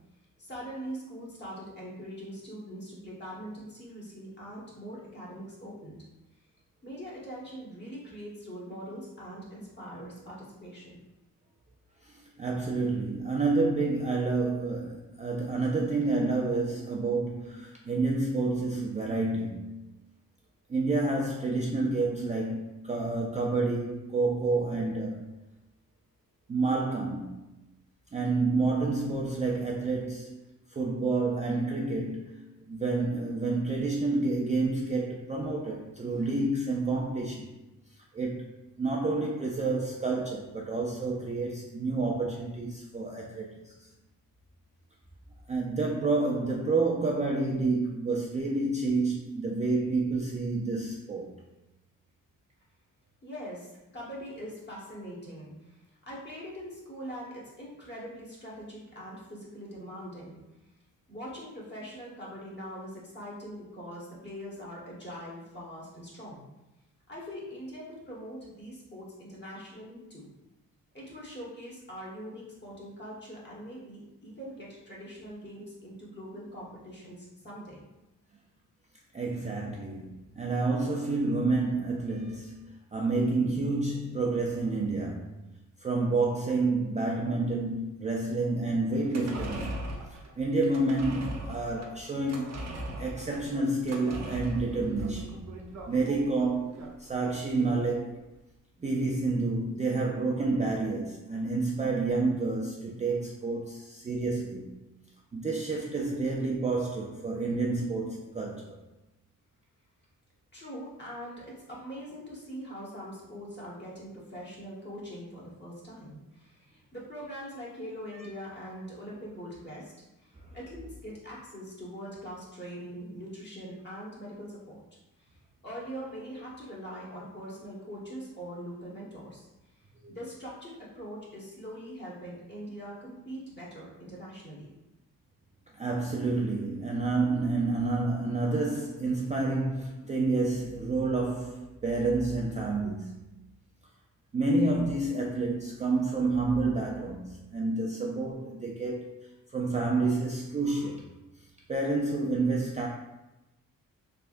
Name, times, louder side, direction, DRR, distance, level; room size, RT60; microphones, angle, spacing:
voice 1, 0.4-6.0 6.8-11.0 53.2-55.8 56.1-60.4 61.1-66.4 67.1-70.3 70.9-77.8 110.5-119.9 120.2-124.8 125.2-125.4 125.6-129.5 130.1-134.7, equal, 30° left, -6 dB, 1.3 m, -42 dB
voice 2, 12.0-19.8 20.7-25.2 26.5-27.4 28.1-30.4 30.7-37.5 38.1-43.9 45.5-51.4 79.1-82.6 82.9-85.3 85.8-89.7 90.1-92.6 93.0-95.5 95.9-96.7 97.0-98.2 98.8-104.7 105.3-108.8 118.1-118.3 130.0-130.1 135.7-143.3 144.3-149.1 149.5-151.1 151.7-152.9, right 3 dB, 20° right, -1 dB, 0.4 m, -29 dB
sound 1, 88.9-97.6 97.9-98.0, right 1 dB, 50° right, 0.7 m, -39 dB
3.5 x 3.3 x 2.5 m, 0.99 s
cardioid pair, 100°, 35 cm